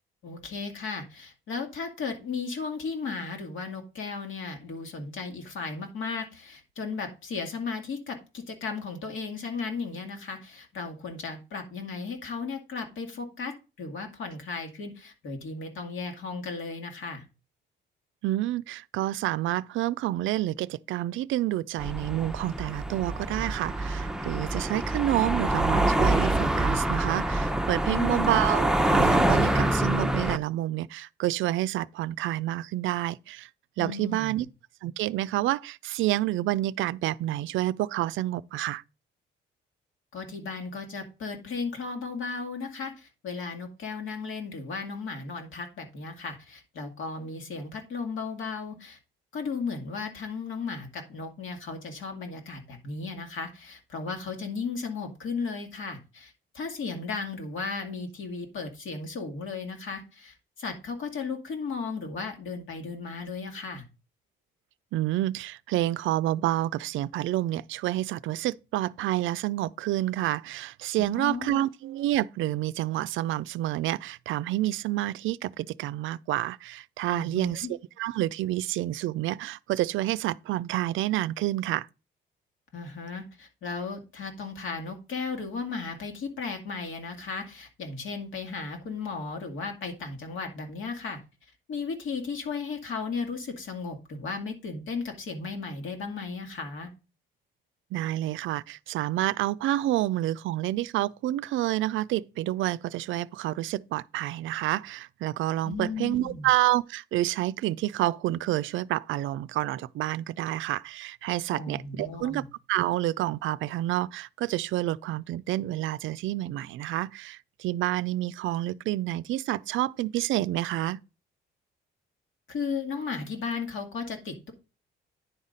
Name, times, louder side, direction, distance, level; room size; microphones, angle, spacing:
voice 1, 0.2-17.2 27.9-28.3 33.8-34.4 40.1-49.0 49.3-63.8 71.0-71.7 77.1-77.7 82.7-91.2 91.7-96.9 105.7-106.5 111.5-112.5 122.5-124.5, left 4 dB, 75° left, 2.2 m, -35 dB
voice 2, 18.2-33.5 33.8-34.5 34.8-38.8 64.9-77.7 78.0-81.9 97.9-112.4 112.7-121.0, right 15 dB, 80° right, 0.4 m, -29 dB
sound 1, 21.8-30.4, right 1 dB, 5° right, 0.6 m, -26 dB
10.0 x 4.1 x 5.1 m
cardioid pair, 90°, 20 cm